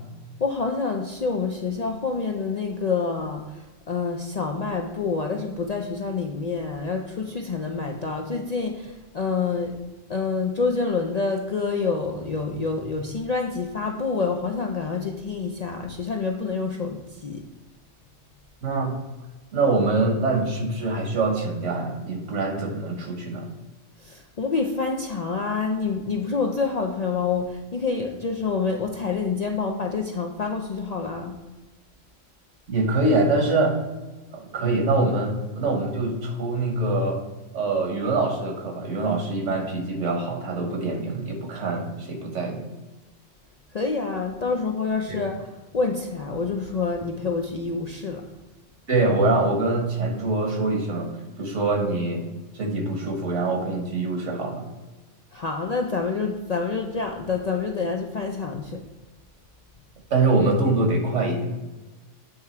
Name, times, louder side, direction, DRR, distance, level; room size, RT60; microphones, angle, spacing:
voice 1, 0.4-9.8 10.1-17.4 24.0-31.4 43.7-45.4 45.7-48.2 55.3-58.8, left 4 dB, 50° left, 2 dB, 0.5 m, -27 dB
voice 2, 18.6-19.0 19.5-23.5 32.7-33.8 34.3-37.2 37.5-42.6 45.1-45.3 48.9-51.1 51.4-52.2 52.5-54.7 60.1-61.5, right 2 dB, 75° right, 2 dB, 1.6 m, -24 dB
8.0 x 3.6 x 4.3 m, 1.2 s
omnidirectional pair, 1.3 m